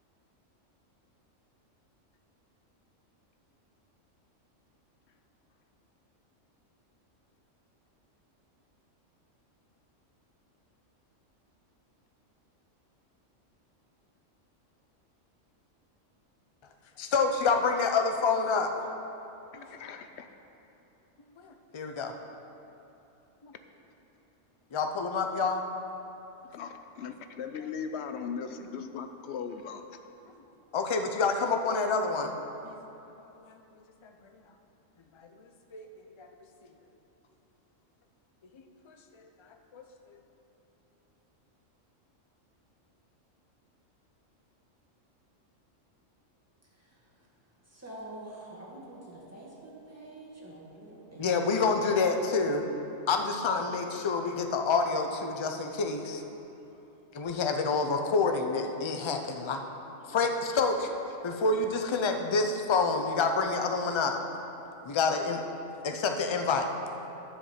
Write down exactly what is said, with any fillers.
Stokes, you gotta bring that other phone up. Here we go. Y'all pull them up, y'all? Let me leave out on this one. This one closed off. Okay, but you gotta come up on that other one. We just gotta bring it up. Everybody will speak and you gotta receive it. He pushed it, I pushed it. So, are we going to the Facebook page or? Yeah, we're going to do that too. I'm just trying to make sure we get the audio too, just in case. And we have it on recording that it happened live. Frank Stokes, before you disconnect this phone, you got to bring the other one up. You got to in- accept the invite.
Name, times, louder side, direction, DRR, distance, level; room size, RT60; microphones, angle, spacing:
voice 1, 17.0-18.7 19.6-19.7 21.4-22.1 23.4-23.5 24.7-25.6 30.7-32.3 32.6-32.8 33.5-33.6 34.0-34.1 35.2-35.9 36.2-36.3 38.5-39.3 39.7-39.8 51.2-52.6 53.1-56.2 57.1-59.6 60.1-60.9 61.2-64.2 64.8-65.4 65.8-66.7, left 4 dB, 40° left, 5 dB, 0.4 m, -28 dB
voice 2, 19.5-20.3 26.5-29.8, left 6 dB, 65° left, 7 dB, 0.8 m, -38 dB
voice 3, 46.7-47.2 47.6-51.8 53.6-53.8 60.0-60.1, right 1 dB, 10° right, -5 dB, 1.6 m, -47 dB
10.0 x 5.2 x 7.3 m, 2.9 s
omnidirectional pair, 1.3 m